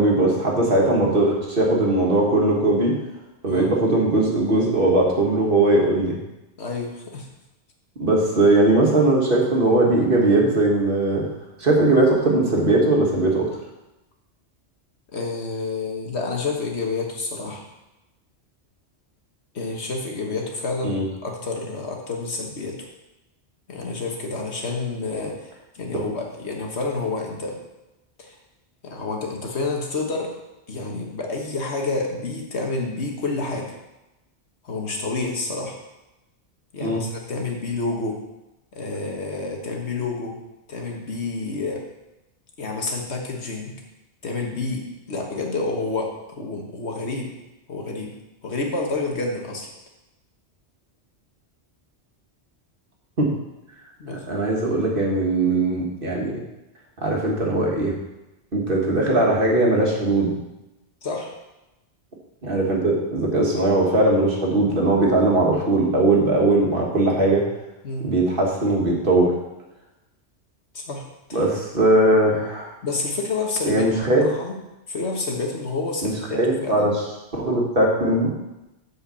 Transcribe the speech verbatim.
بس حتى ساعتها ما قدرتش اخد الموضوع كله كوبي، فبقيت باخدهم جزء جزء وابعتهم له وهو يقول لي. ايوه. بس يعني مثلا انا شايف ان هو ليه ايجابيات زي ان شايف ايجابياته اكتر من سلبياته ولا سلبياته اكتر؟ آه لا، انا شايف ايجابياته الصراحه. يعني شايف ايجابياته فعلا امم اكتر اكتر من سلبياته. يعني انا شايف كده علشان آه، يعني طب. هو يعني هو فعلا هو انت، يعني هو انت انت فعلا انت تقدر يعني باي حاجه بيه تعمل بيه كل حاجه. هو مش طبيعي الصراحه. يعني امم مثلا تعمل بيه لوجو، آه تعمل بيه لوجو، تعمل بيه آه، يعني مثلا باكجينج، تعمل بيه. لا بجد هو هو هو غريب. هو غريب. هو غريب بقى لدرجة تجنن أصلا. بس. انا عايز اقول لك يعني من يعني عارف انت اللي هو ايه، انت انت داخل على حاجه ملهاش حدود. صح. عارف انت الذكاء الصناعي هو فعلا ملوش حدود، لان هو بيتعلم على طول اول باول مع كل حاجه، مم. بيتحسن وبيتطور. صح دي حقيقة. بس آه، بس الفكرة بقى في يعني مش سلبياته خايف، الصراحة، الفكرة بقى في سلبياته إن هو مش سلبياته خايف على فعلا. الشغل بتاعك منه.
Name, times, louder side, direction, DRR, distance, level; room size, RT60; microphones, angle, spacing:
voice 1, 0.0-3.0 3.4-6.2 8.0-11.3 11.6-13.5 20.8-21.1 25.9-26.1 36.8-37.0 53.2-53.3 54.1-56.3 57.0-57.9 58.5-60.3 62.4-67.5 68.0-69.3 71.3-72.7 73.7-74.2 76.0-76.9 77.3-78.3, right 2 dB, 50° right, -2 dB, 1.9 m, -19 dB
voice 2, 6.6-7.3 15.1-17.6 19.5-22.8 23.7-27.6 28.2-28.3 28.8-30.3 30.7-33.7 34.6-35.8 36.7-38.2 38.7-40.3 40.7-41.8 42.6-43.7 44.2-44.8 45.1-47.3 47.7-48.1 48.4-49.7 54.0-54.2 61.0-61.3 67.8-68.1 70.7-71.4 72.8-73.8 74.2-74.6 74.9-77.0, left 3 dB, 75° left, 1 dB, 1.7 m, -29 dB
7.8 x 5.1 x 7.0 m, 0.97 s
omnidirectional pair, 1.1 m